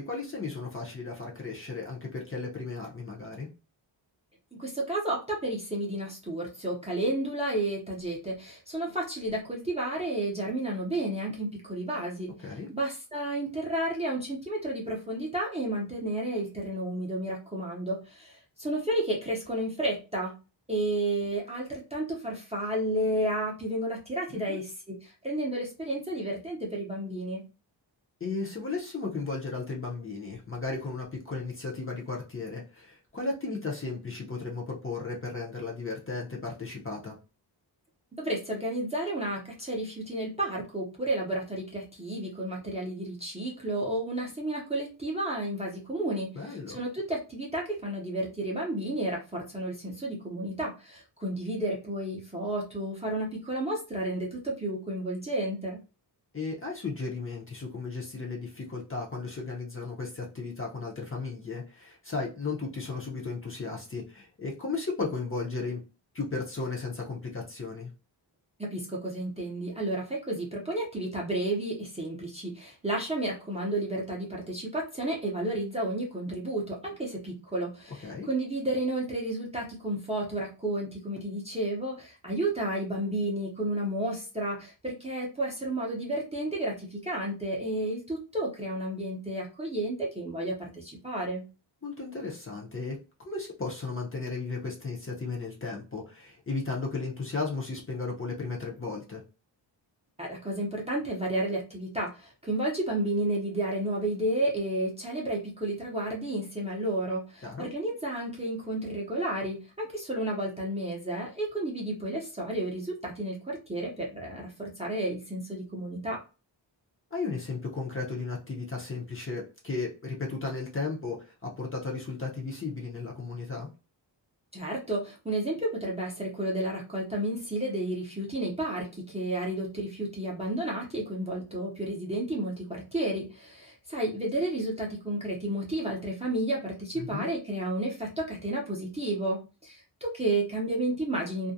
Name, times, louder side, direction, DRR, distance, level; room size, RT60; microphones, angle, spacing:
voice 1, 0.0-3.5 12.4-12.7 24.3-24.6 28.2-37.2 46.3-46.8 56.3-65.8 66.1-67.9 78.0-78.3 91.8-99.2 107.4-107.7 117.1-123.7 137.0-137.3, left 4 dB, 30° left, -1 dB, 0.6 m, -35 dB
voice 2, 4.5-12.3 12.7-20.3 20.7-27.4 38.2-55.8 68.6-91.4 100.2-116.2 124.5-141.5, right 1 dB, 15° right, -3 dB, 0.5 m, -32 dB
2.4 x 2.0 x 2.6 m, 0.31 s
wide cardioid pair, 180°, 45 cm